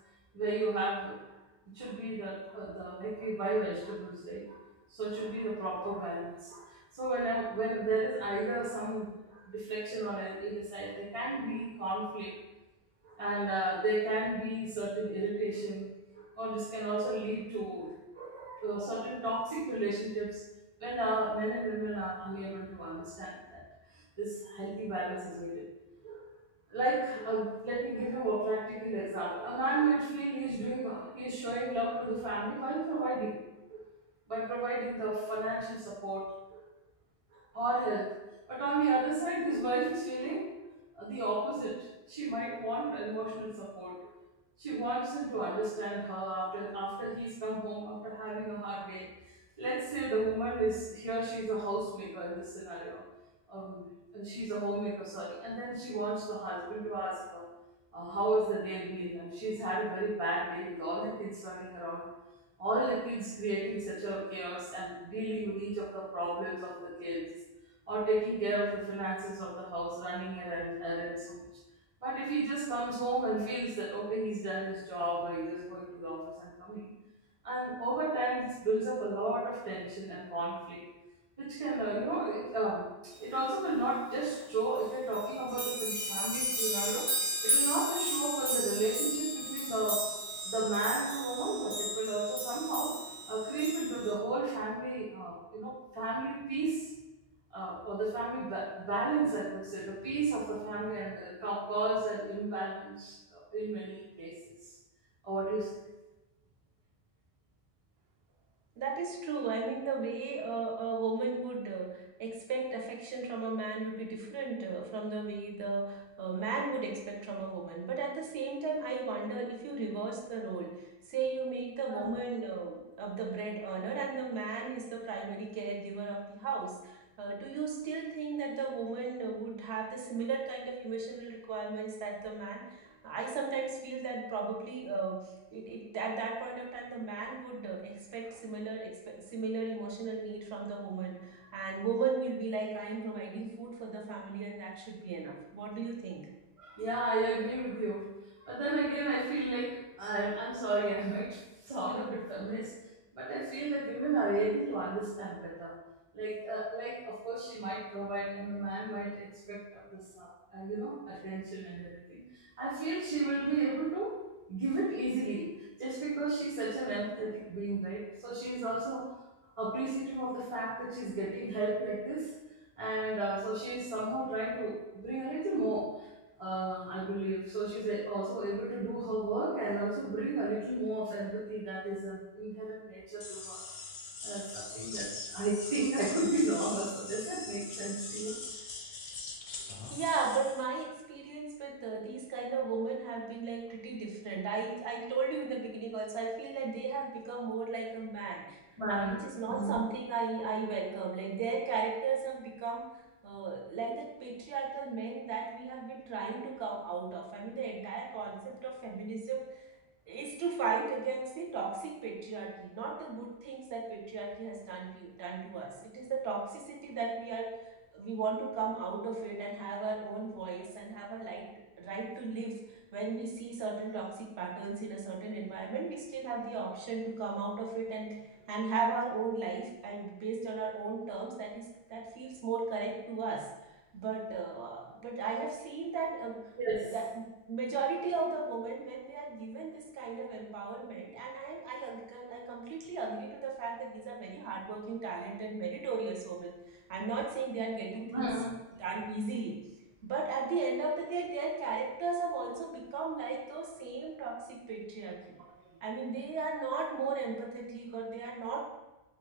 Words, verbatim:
where you have it should be the uh, the like we buy vegetables, right? So it should be the proper balance. So when I, when there is either some deflection on either side, there can be conflict, and uh, there can be certain irritation, or this can also lead to, to certain toxic relationships when uh, men and women are unable to understand that this healthy balance is needed. Like, uh, let me give you a practical example. A man might feel he is doing, he is showing love to the family by providing, by providing the financial support or health. But on the other side, his wife is feeling uh, the opposite. She might want emotional support. She wants him to understand her after after he's come home after having a hard day. Let's say the woman is here, she's a housemaker in this scenario. Um, and she's a homemaker, sorry, and then she wants the husband to ask her, uh, how has the day been? And she's had a very bad day with all the kids running around, all the kids creating such a chaos and dealing with each of the problems of the kids, or taking care of the finances of the house, running errands, errands so much. But if he just comes home and feels that okay, he's done his job, or he's just going to the office and coming, and over time this builds up a lot of tension and conflict, which can, uh, you know, it, um, it also will not just show, if you're talking about the family scenario, it will not just show up as a relationship between the, the man and woman, but it will also somehow uh, creep into the whole family, uh, you know, family peace, uh, or the family ba- balance, I would say, the peace of the family, and uh, ca- cause an imbalance uh, in many cases. Or what do you say? That is true. I mean, the way uh, a woman would uh, expect affection from a man would be different uh, from the way the uh, man would expect from a woman. But at the same time, I wonder if you reverse the role. Say you make the woman uh, of the bread earner and the man is the primary caregiver of the house. Uh, do you still think that the woman uh, would have the similar kind of emotional requirements that the man? I sometimes feel that probably. Uh, it, it at that point of time the man would uh, expect similar expect similar emotional need from the woman, and woman will be like, I am providing food for the family and that should be enough. What do you think? Yeah, I agree with you. But then again, I feel like I, I'm sorry, I might sound a bit feminist, but I feel that women are able to understand better. Like, uh, like of course, she might provide, and the man might expect of this, uh, uh, you know, attention and everything. I feel she will be able to give it easily, just because she's such an empathetic being, right? So she is also appreciative of the fact that she's getting help like this, and uh, so she is somehow trying to bring a little more, uh, I believe. So she's a- also able to do her work and also bring a little more of empathy that is an inherent nature to her. Uh, something that I think I could be wrong also. Does that make sense to you? Yeah, but my experience with uh, these kind of women have been like pretty different. I I told you in the beginning also. I feel that they have become more like a man, uh, which is Man. not Mhm. something I I welcome. Like their characters have become uh, like the patriarchal men that we have been trying to come out of. I mean, the entire concept of feminism is to fight against the toxic patriarchy, not the good things that patriarchy has done to done to us. It is the toxicity that we are we want to come out of it and have our own voice and have a right right to live. When we see certain toxic patterns in a certain environment, we still have the option to come out of it and and have our own life and based on our own terms that is that feels more correct to us. But uh, but I have seen that uh, that Yes. majority of the women, when they are given this kind of empowerment, and I I, ag- I completely agree to the fact that these are very hardworking, talented, meritorious women. I'm not saying they are getting things Mhm. done easily, but at the end of the day, their characters have also become like those same toxic patriarchy. I mean, they are not more empathetic, or they are not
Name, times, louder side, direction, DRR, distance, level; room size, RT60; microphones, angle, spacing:
voice 1, 0.3-1.3 1.7-4.6 4.9-12.4 13.0-20.4 20.8-23.6 24.2-25.7 26.0-26.3 26.7-33.4 33.7-33.8 34.3-36.6 37.3-38.2 38.5-40.5 41.0-44.1 44.6-49.1 49.6-53.0 53.5-53.9 54.1-57.5 57.9-62.1 62.6-67.3 67.9-71.4 72.0-76.9 77.4-80.8 81.4-87.1 87.4-90.1 90.4-93.0 93.3-96.9 97.5-104.3 105.2-105.8 121.9-122.2 146.6-148.1 148.4-152.7 153.1-155.8 156.1-162.2 162.6-164.2 164.5-165.5 165.8-169.1 169.6-172.3 172.8-176.1 176.4-183.7 184.2-188.4 198.8-199.2 199.5-199.8 236.6-236.9 248.1-248.5, right 2 dB, 40° right, -3 dB, 0.6 m, -34 dB
sound 1, 84.8-84.9 85.1-94.1, equal, 5° left, 0.9 m, -34 dB
voice 2, 108.8-146.3 189.9-198.6 198.9-202.9 203.2-209.6 210.1-217.5 217.9-221.5 221.8-233.5 233.9-236.6 236.8-248.3 248.8-249.6 250.0-258.6, right 4 dB, 75° right, 1 dB, 0.8 m, -36 dB
sound 2, 183.2-190.6, left 4 dB, 55° left, 0.4 m, -42 dB
2.8 x 2.7 x 3.0 m, 1.0 s
omnidirectional pair, 1.1 m